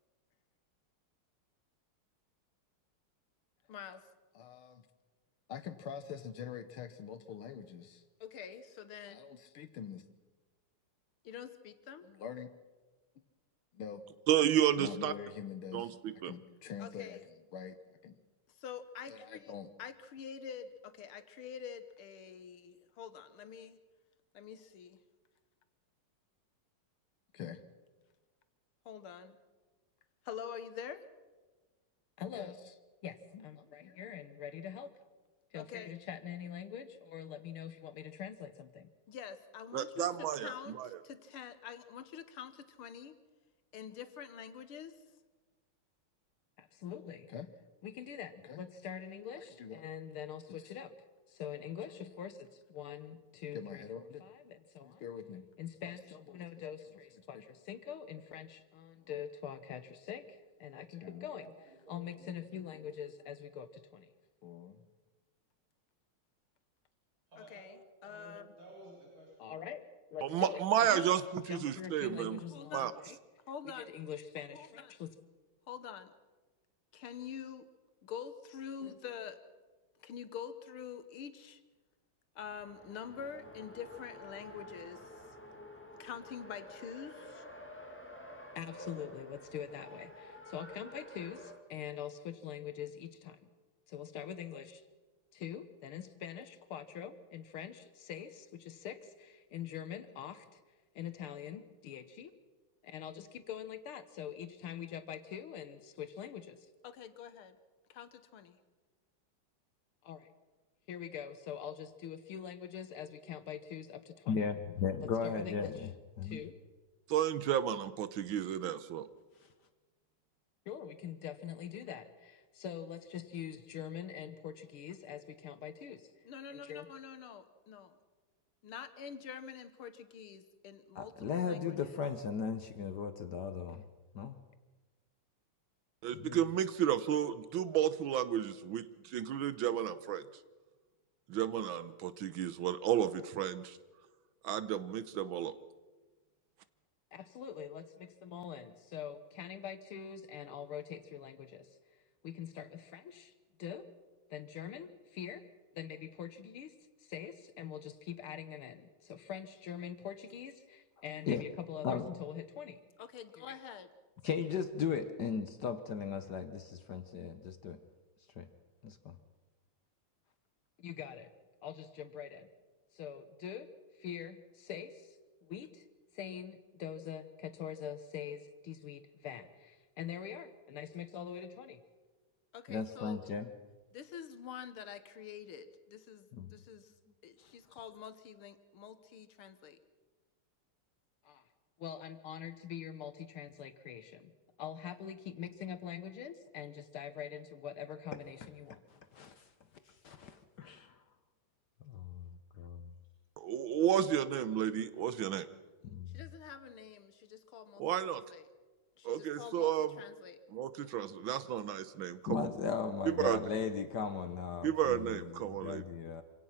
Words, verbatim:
Miles. Um, I can process and generate text in multiple languages. Okay, so then... I don't speak them. You don't speak them? I'm learning. No. So you understand? Human does. Don't speak them. Translate, okay. I can write. I can, so I, cre I, I created, okay, I created a, hold on, let me, let me see. Okay. Hold on. Hello, are you there? Hello. Yes, yes I'm right here and ready to help. Feel okay. free to chat in any language, or let me know if you want me to translate something. Yes, I want That's you to Maya, count Maya. to ten. I want you to count to twenty in different languages. Absolutely. Okay. We can do that. Okay. Let's start in English, and then I'll switch it up. So in English, of course, it's one, two, Get three, four, five, and so on. Bear with me. In Spanish, uno, dos, tres, cuatro, cinco. In French, un, deux, trois, quatre, cinq. And I can keep going. I'll mix in a few languages as we go up to twenty. Four. Okay. Um, All right. Oh, Ma Maya just put you to shame, man. Hold on. We did English, Spanish, French. Let's... Hold on. Can you go through the? Can you go through each um, number in different languages, counting by twos? Absolutely. Let's do it that way. So I'll count by twos, and I'll switch languages each time. So we'll start with English. Two, then in Spanish, cuatro, in French, seis, which is six, in German, acht, in Italian, dieci, and I'll just keep going like that. So each time we jump by two and switch languages. Okay, go ahead. Count to twenty. All right, here we go. So I'll just do a few languages as we count by twos up to twenty. Yeah, yeah. Let's go start ahead, with English. Yeah. Two. So in German and Portuguese in there as well. Sure, we can definitely do that. So let's just use German and Portuguese as we count by twos. No, no, no, no, no, no, no, no. Not in German and Portuguese. In multiple Let her languages. do the French and then she can go to the other one. No? You can mix it up. So do multiple languages, with including German and French. German and Portuguese, well, all of it French. Add them, mix them all up. Absolutely. Let's mix them all in. So counting by twos, and I'll rotate through languages. We can start with French, deux, then German, vier, then maybe Portuguese, seis, and we'll just keep adding them in. So French, German, Portuguese, and maybe yeah. a couple others um, until we'll hit twenty. Okay, go ahead. Can you just do it and stop telling us like this is French? Yeah, just do it straight. Let's go. You got it. I'll just jump right in. So deux, vier, seis, huit, cinq, douze, quatorze, seize, dix-huit, vingt. And there we are. A nice mix all the way to twenty. Okay, That's so fine, Jen. This is one that I created. This is this is she's called multi-link multi-translate. Ah, well, I'm honored to be your multi-translate creation. I'll happily keep mixing up languages and just dive right into whatever combination you want. Oh God. What's your name, lady? What's your name? She doesn't have a name. She just called multi-translate. Why not? Okay, so um, multi-translate. That's not a nice name. Come on. Oh my Give God, her a, lady, come on now. Give her a name. Come on, lady. Yeah.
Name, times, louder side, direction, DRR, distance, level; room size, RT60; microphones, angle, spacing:
voice 1, 3.7-4.0 4.3-4.8 5.5-10.0 11.3-12.5 13.7-14.0 14.8-18.2 18.6-23.8 24.3-25.0 27.3-27.6 28.9-29.4 30.3-31.1 32.2-34.9 35.5-43.2 43.7-45.0 46.6-47.5 47.8-50.9 51.3-61.5 61.9-64.1 64.4-64.8 67.4-68.6 69.4-69.8 70.1-71.2 71.5-73.2 73.5-75.2 75.7-76.1 76.9-77.7 78.0-79.4 80.0-81.6 82.4-85.1 86.0-87.4 88.6-93.5 93.9-94.8 95.3-100.6 101.0-102.3 102.8-107.6 107.9-108.6 110.0-110.3 110.9-114.5 115.0-115.9 116.2-116.5 120.7-128.0 128.6-131.9 133.7-133.8 147.1-151.7 152.2-153.3 153.6-153.8 154.3-155.4 155.7-156.7 157.0-163.9 170.8-171.3 171.6-172.5 172.9-173.7 174.0-175.2 175.4-175.9 176.1-181.8 182.5-183.2 183.9-186.9 187.2-189.8 191.2-191.4 191.8-194.3 194.6-198.8 206.1-207.8 208.1-208.4 209.0-210.4, left 8 dB, 80° left, 11 dB, 2.0 m, -45 dB
voice 2, 14.3-15.1 15.7-16.3 39.7-41.0 70.2-72.4 72.7-72.9 117.1-119.1 136.0-140.2 141.3-143.8 144.4-145.5 203.4-205.5 207.8-208.2 209.0-209.9 210.5-212.5 213.0-213.4 214.6-215.8, right 10 dB, 70° right, 15 dB, 1.6 m, -32 dB
voice 3, 61.4-62.3 67.3-69.8, equal, 40° right, -6 dB, 8.1 m, -55 dB
Race car auto racing, 82.4-91.6, left 1 dB, 5° left, 1.9 m, -51 dB
voice 4, 114.3-115.9 116.2-116.4 130.9-133.8 134.1-134.4 136.1-136.4 161.3-161.4 161.8-162.1 164.2-167.8 168.4-168.5 168.8-169.2 182.7-183.5 186.3-186.5 199.1-199.3 200.0-200.9 201.8-202.3 202.6-202.9 205.8-206.2 212.3-216.2, left 6 dB, 60° left, 10 dB, 1.3 m, -37 dB
26.0 x 17.0 x 5.8 m, 1.2 s
omnidirectional pair, 2.4 m